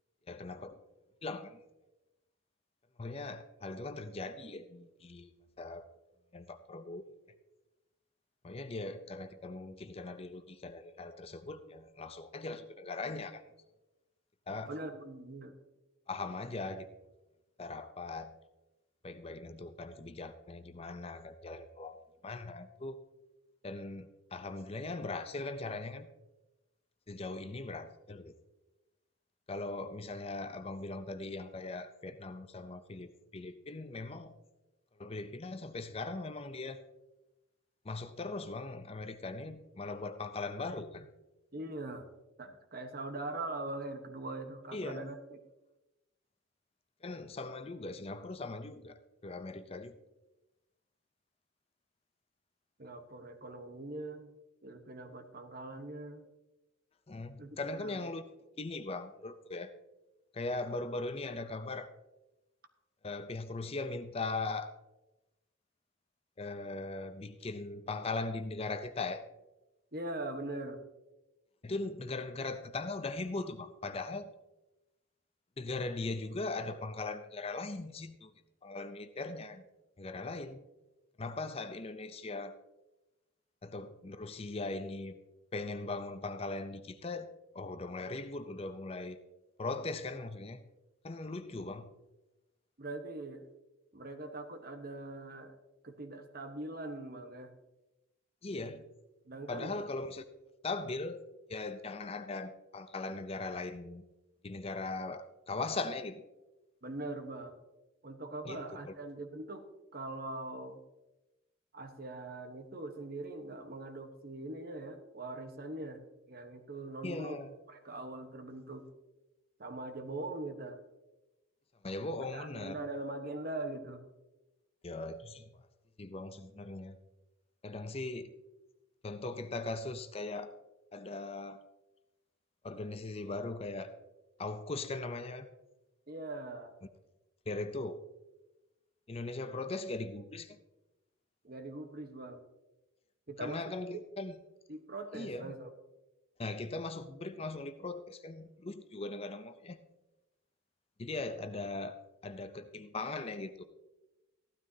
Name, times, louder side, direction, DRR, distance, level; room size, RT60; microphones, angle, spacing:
voice 1, 0.3-0.8 1.2-1.6 3.0-5.3 5.6-5.9 6.3-7.0 8.4-13.4 14.5-14.7 16.1-16.9 17.6-18.4 19.0-22.0 22.2-23.0 23.6-26.1 27.1-28.3 29.5-34.4 35.0-36.8 37.8-41.1 44.7-45.1 47.0-49.9 57.1-58.2 58.6-59.7 60.3-61.9 63.0-64.7 66.4-69.3 71.6-74.3 75.6-78.3 78.6-79.6 80.0-80.6 81.2-82.5 83.6-85.2 85.5-89.2 89.6-90.6 91.0-91.9 98.4-98.8 99.5-100.2 100.6-101.2 101.5-104.0 104.4-106.2 108.4-108.9 117.0-117.5 121.8-122.8 124.8-125.6 126.0-127.0 127.6-128.3 129.0-130.6 130.9-131.6 132.6-133.9 134.4-135.5 137.5-138.0 139.1-140.6 143.4-144.3 145.1-145.5 146.4-149.8 151.0-152.0 152.2-153.6, left 3 dB, 30° left, 10 dB, 0.5 m, -40 dB
voice 2, 14.6-15.5 41.5-42.1 42.4-45.4 52.8-54.3 54.6-56.3 57.4-58.0 69.9-70.8 92.8-93.5 93.9-97.5 99.3-99.8 106.8-107.6 108.0-109.7 109.9-110.8 111.7-117.4 117.7-118.9 119.6-120.8 122.3-124.0 136.1-136.7 141.4-142.4 143.3-143.7 144.7-145.7, right 2 dB, 45° right, 7 dB, 1.1 m, -42 dB
15.0 x 12.5 x 2.8 m, 1.0 s
head